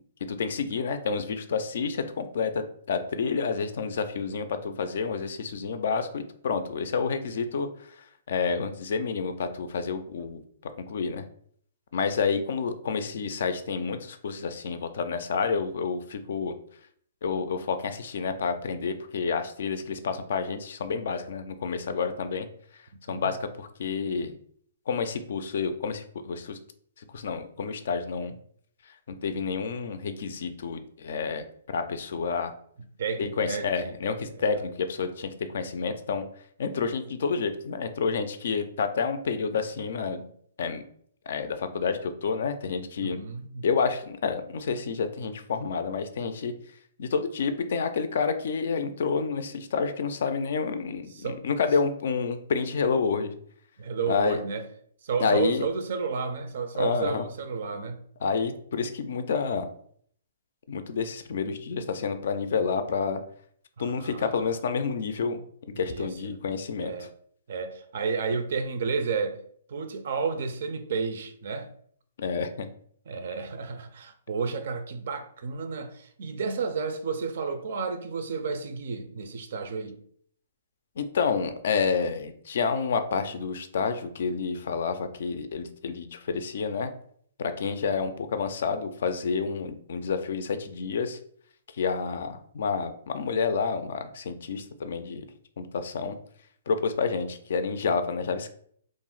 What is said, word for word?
que tu tem que seguir, né? Tem uns vídeos que tu assiste, aí tu completa a trilha, às vezes tem um desafiozinho para tu fazer, um exercíciozinho básico e tu, pronto. Esse é o requisito, é, vamos dizer, mínimo para tu fazer o, o para concluir, né? Mas aí, como, como esse site tem muitos cursos assim voltados nessa área, eu, eu fico, eu, eu foco em assistir, né, para aprender, porque as trilhas que eles passam para a gente são bem básicas, né? No começo agora também são básicas porque como esse curso, eu, como esse curso, esse curso não, como o estágio não não teve nenhum requisito é, para a pessoa ter Técnico, conhecimento, né? é, nenhum requisito técnico que a pessoa tinha que ter conhecimento, então entrou gente de todo jeito, né? Entrou gente que tá até um período acima é, é, da faculdade que eu tô, né? Tem gente que, Uhum. eu acho, é, não sei se já tem gente formada, mas tem gente de todo tipo e tem aquele cara que entrou nesse estágio que não sabe nem, um- Só, nunca deu um, um print Hello World. Hello Aí, World, né? Só, só, aí, só do celular, né? Só, só usava o aham. celular, né? Aí, por isso que muita, muito desses primeiros dias está sendo para nivelar, para todo mundo ficar pelo Ah, menos no mesmo nível em questão isso. de conhecimento. É, é. Aí, aí o termo em inglês é put all the same page, né? É. É. Poxa, cara, que bacana. E dessas áreas que você falou, qual área que você vai seguir nesse estágio aí? Então, é, tinha uma parte do estágio que ele falava que ele, ele te oferecia, né? Para quem já é um pouco avançado, fazer um, um desafio de sete dias, que a, uma, uma mulher lá, uma cientista também de, de computação, propôs pra gente, que era em Java, né? Java,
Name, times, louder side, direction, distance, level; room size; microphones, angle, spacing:
voice 1, 0.2-7.7 8.3-10.4 10.9-11.2 11.9-16.5 17.2-22.5 23.1-24.3 24.9-26.6 27.1-28.3 29.2-32.5 33.2-36.2 36.6-40.2 40.6-40.8 41.3-43.2 43.6-46.5 47.0-53.3 54.1-54.4 55.2-55.6 56.7-57.2 58.2-59.7 60.7-63.2 63.8-65.4 65.8-67.1 72.2-72.7 81.0-86.9 87.4-91.2 91.8-95.2 95.6-96.1 96.7-98.5, left 5 dB, 65° left, 0.3 m, -29 dB
voice 2, 33.0-33.9 34.3-34.6 43.0-43.7 51.1-51.4 53.8-54.7 55.0-58.0 63.8-64.5 65.7-66.3 66.8-67.1 67.5-69.4 69.7-71.7 73.1-80.0, right 5 dB, 65° right, 0.4 m, -32 dB
2.4 x 2.0 x 3.8 m
hypercardioid pair, 145°, 0 cm